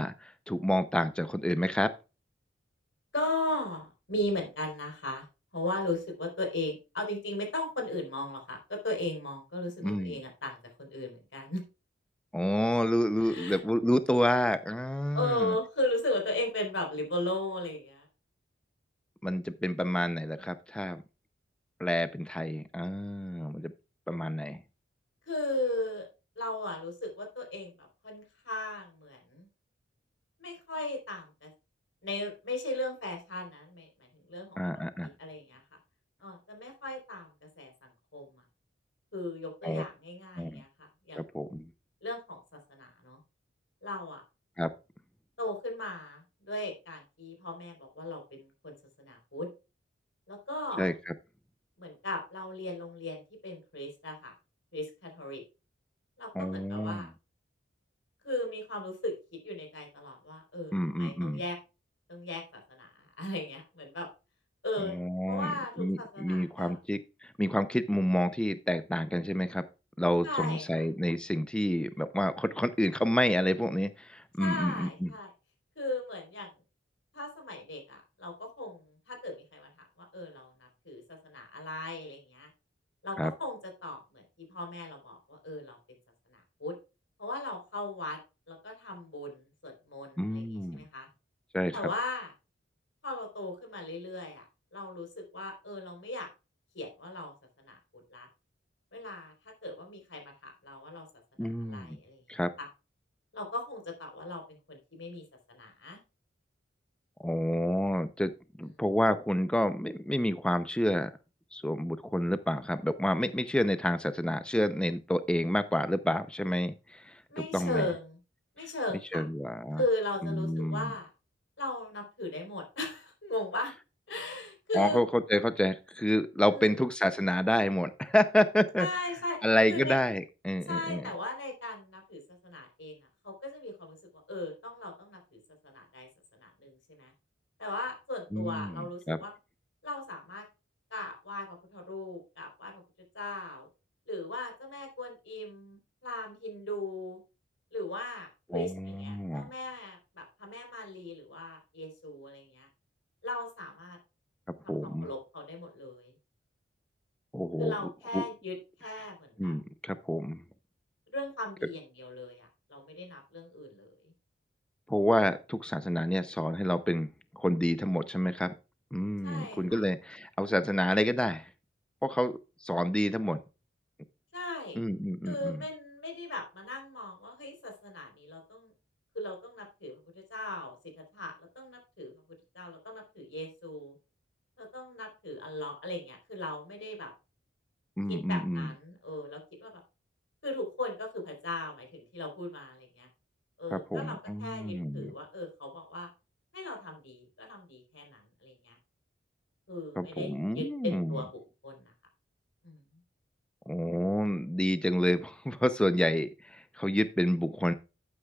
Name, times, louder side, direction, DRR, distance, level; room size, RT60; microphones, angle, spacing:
voice 1, 0.0-1.9 9.8-10.2 12.3-15.5 19.2-21.0 21.8-23.7 24.1-24.6 34.6-35.1 39.6-39.8 40.4-40.6 41.2-41.7 44.6-44.7 50.8-51.1 56.3-57.1 60.7-61.4 64.8-69.6 70.0-75.1 83.2-83.3 90.2-90.8 91.5-91.8 101.4-102.0 102.3-102.5 107.2-108.3 108.6-111.1 111.5-117.9 119.1-119.8 120.2-120.9 124.7-128.9 129.4-131.1 138.3-139.2 148.5-149.5 154.7-155.1 157.3-157.8 158.1-158.2 159.4-160.4 164.9-168.5 168.9-171.5 172.0-173.4 174.7-175.6 188.0-188.7 193.7-195.1 200.0-201.2 203.7-207.7, equal, 5° left, 12 dB, 0.6 m, -29 dB
voice 2, 3.1-5.3 5.5-11.6 13.2-13.6 15.1-18.1 25.3-26.1 26.4-29.5 30.4-31.5 32.0-34.6 35.0-35.6 36.2-37.3 37.6-38.4 39.1-41.2 42.0-43.2 43.8-44.2 45.4-49.5 50.3-50.9 51.8-54.3 54.7-55.4 56.2-57.1 58.2-61.6 62.1-62.9 63.2-64.1 64.6-65.0 65.3-66.8 70.2-70.6 74.4-75.3 75.8-76.5 77.1-79.7 80.0-82.5 83.0-84.2 84.5-85.8 86.3-86.7 87.2-88.2 88.5-91.1 91.7-92.3 93.0-94.4 94.7-96.3 96.7-97.3 97.6-98.3 98.9-99.3 99.6-101.1 101.4-102.7 103.3-105.2 105.5-106.0 117.3-118.2 118.6-119.2 119.8-121.1 121.6-123.7 124.1-125.0 126.4-126.8 128.8-129.4 129.7-130.0 130.7-133.0 133.2-135.4 135.6-137.1 137.6-139.3 139.8-140.4 140.9-142.8 143.1-143.7 144.1-147.2 147.7-152.7 153.2-154.0 154.6-156.1 157.6-159.6 161.1-163.9 169.2-169.8 174.3-174.8 175.2-178.7 179.1-182.1 182.5-184.0 184.6-187.1 188.1-189.8 190.4-193.1 193.6-196.1 196.5-198.8 199.7-201.9 202.6-202.8, left 2 dB, 80° left, 4 dB, 4.1 m, -37 dB
11.5 x 8.8 x 2.3 m, 0.29 s
head